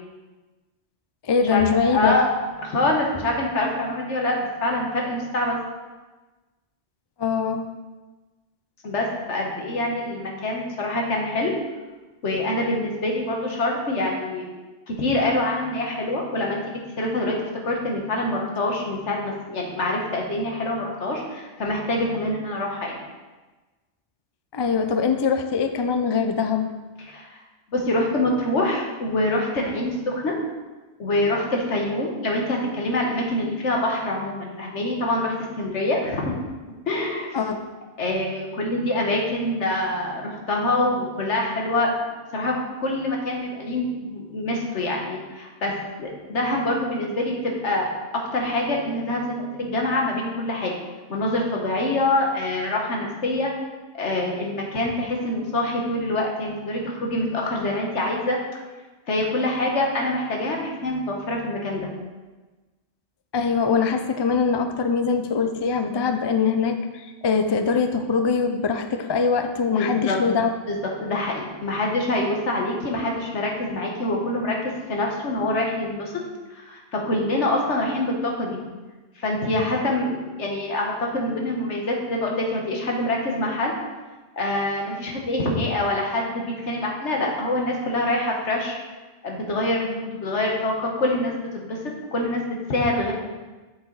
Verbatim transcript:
ايه مش ده؟ مش عارفه بعيدة. اه خالص، مش عارفه انت عارفه المعلومه دي ولا لا، بس فعلا فرق نص ساعه بس. اه. بس فقد ايه يعني المكان بصراحه كان حلو. وانا بالنسبه لي برضو شرم يعني كتير قالوا عنها ان هي حلوه، ولما انت جبتي سيرتها دلوقتي افتكرت ان فعلا ما رحتهاش من ساعه ما س- يعني ما عرفت قد ايه ان هي حلوه ما رحتهاش. فمحتاجه كمان ان انا اروحها يعني. ايوه، طب انتي روحتي ايه كمان غير دهب؟ بصي رحت مطروح ورحت العين السخنه ورحت الفيوم. لو انت هتتكلمي على الاماكن اللي فيها بحر عموما فهماني، طبعا رحت اسكندريه. اه. آه، كل دي اماكن آه، رحتها وكلها حلوه بصراحه. كل مكان بيبقى ليه ميزته يعني. بس دهب برضو بالنسبه لي بتبقى اكتر حاجه، لان دهب زي ما قلت لك جامعه ما بين كل حاجه: مناظر طبيعيه، آه، راحه نفسيه، آه، المكان تحس انه صاحي طول الوقت، يعني تقدري تخرجي متاخر زي ما انت عايزه. فهي كل حاجه انا محتاجاها بحس ان هي متوفره في المكان ده. ايوه، وانا حاسه كمان ان اكتر ميزه انتي قلتيها في دهب ان هناك آه، تقدري تخرجي براحتك في اي وقت ومحدش له بالظبط دعوه. بالظبط، ده حقيقي، محدش هيبص عليكي، محدش مركز معاكي، هو كله مركز في نفسه ان هو رايح ينبسط. فكلنا اصلا رايحين بالطاقه دي. فانتي حتى م- يعني اعتقد من ضمن المميزات زي ما قلت لك ما تلاقيش حد مركز مع حد. آه ما فيش هتلاقي خناقه ولا حد بيتخانق مع حد، لا لا، هو الناس كلها رايحه فريش، بتغير مود وبتغير طاقه، كل الناس بتتبسط وكل الناس بتساعد غيرها.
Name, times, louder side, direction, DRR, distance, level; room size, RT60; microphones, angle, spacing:
voice 1, 1.2-2.1 7.2-7.6 24.5-26.7 37.3-37.5 63.3-70.5, left 5 dB, 35° left, 7 dB, 0.4 m, -22 dB
voice 2, 1.9-2.3 2.6-5.6 8.8-11.5 12.2-14.5 14.9-17.4 17.6-23.0 27.0-27.3 27.7-30.3 31.0-36.3 36.9-37.3 38.0-41.9 42.3-42.5 42.8-47.9 48.3-50.7 51.1-53.5 53.9-58.4 59.1-61.9 69.7-70.2 70.7-74.6 74.9-76.1 76.5-78.6 79.2-83.7 84.3-88.8 89.2-91.8 92.1-93.1, left 1 dB, 80° left, 0 dB, 1.7 m, -25 dB
8.0 x 7.0 x 4.0 m, 1.2 s
omnidirectional pair, 1.2 m